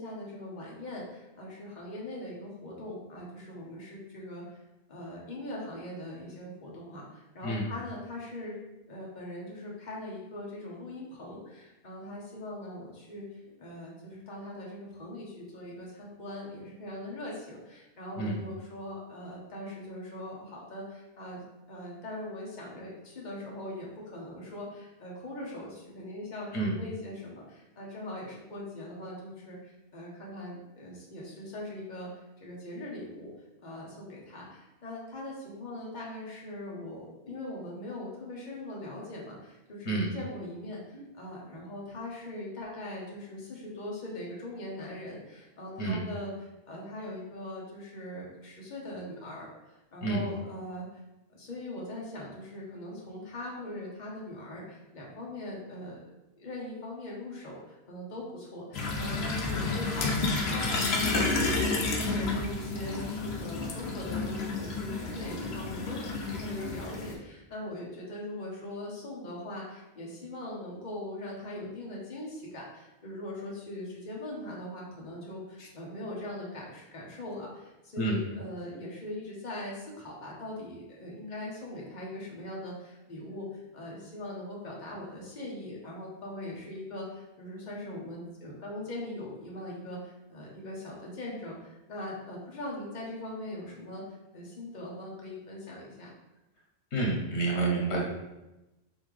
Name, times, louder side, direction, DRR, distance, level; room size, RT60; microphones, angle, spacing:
voice 1, 0.0-4.4 4.9-8.6 8.9-13.2 13.6-32.1 32.4-33.3 33.6-46.3 46.7-49.5 49.9-50.9 51.3-56.0 56.4-94.0 94.3-96.1, left 1 dB, 45° left, -4 dB, 1.2 m, -41 dB
sound 1, 58.7-67.1, left 3 dB, 70° left, 0.9 m, -31 dB
voice 2, 96.9-98.1, right 2 dB, 90° left, -1 dB, 1.2 m, -29 dB
4.3 x 3.5 x 3.2 m, 1.0 s
omnidirectional pair, 1.1 m